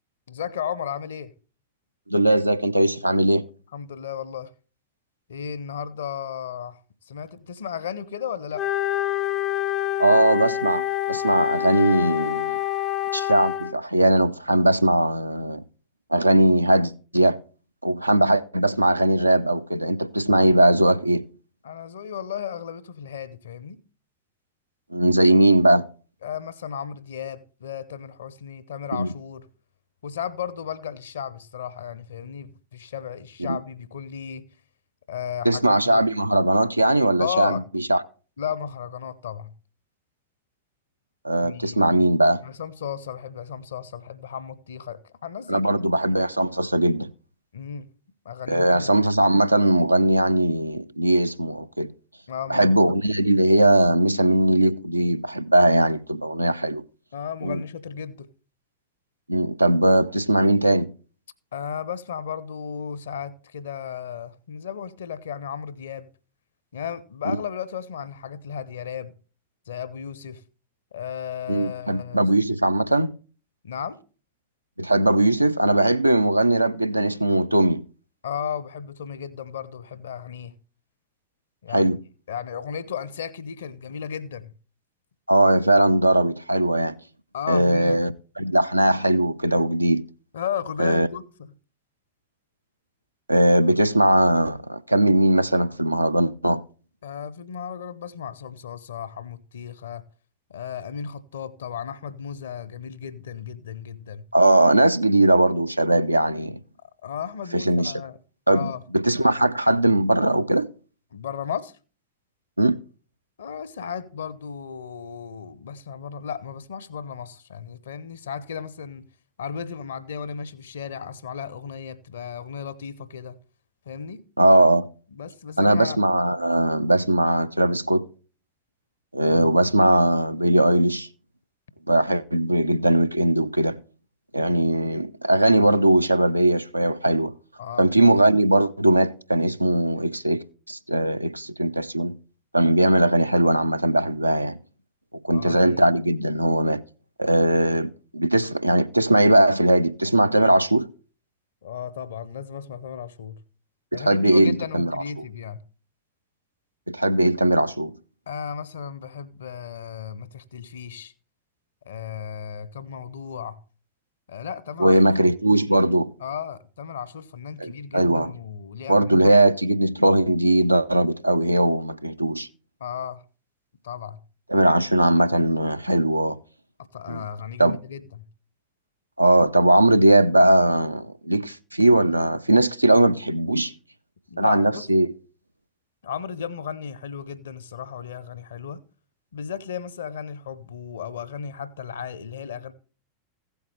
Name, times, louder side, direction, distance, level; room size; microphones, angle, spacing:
voice 1, 0.3-1.3 3.7-4.5 5.3-8.7 21.6-23.8 26.2-29.5 30.0-34.4 35.1-36.0 37.2-37.6 38.4-39.5 41.4-41.9 42.4-45.7 47.5-47.9 48.2-48.9 52.3-52.9 57.1-58.3 61.5-66.1 66.7-69.1 69.7-70.4 70.9-72.2 73.6-74.0 78.2-80.5 81.6-81.9 82.3-84.5 87.3-88.0 90.3-91.5 97.0-100.0 100.5-104.2 107.0-108.2 108.5-108.8 111.1-111.8 113.4-119.1 119.4-123.3 123.9-124.2 125.1-126.0 129.3-129.5 137.6-138.1 145.3-145.9 151.6-153.4 153.9-155.6 158.3-161.1 161.9-163.6 164.3-165.0 166.2-169.3 172.8-173.2 173.8-174.2 176.9-178.3 184.3-184.8 186.0-188.8 189.3-192.7, left 8 dB, 65° left, 0.7 m, -34 dB
voice 2, 2.1-3.4 10.0-12.6 13.1-15.6 16.1-17.4 17.8-21.2 24.9-25.9 28.9-29.1 33.4-33.6 35.5-38.0 41.2-42.4 45.5-47.1 48.5-51.9 52.5-56.8 57.4-57.6 59.3-60.9 71.5-73.1 74.8-77.8 81.7-82.0 85.3-86.9 87.5-90.0 90.8-91.1 93.3-96.6 104.3-106.6 107.5-107.9 108.5-110.7 112.6-112.8 124.4-124.9 125.6-128.0 129.1-131.1 131.9-133.8 134.3-137.3 137.8-142.2 142.5-144.6 145.2-146.8 147.2-150.9 153.9-154.9 156.9-157.9 164.8-166.1 167.6-168.3 168.9-172.5 174.5-176.4 177.1-177.2 177.6-177.8 179.2-183.7 184.4-185.1, right 1 dB, 85° right, 0.4 m, -19 dB
Wind instrument woodwind instrument, 8.5-13.8, left 13 dB, 30° left, 0.5 m, -26 dB
15.0 x 8.1 x 3.2 m
figure-of-eight pair, 90°, 0 cm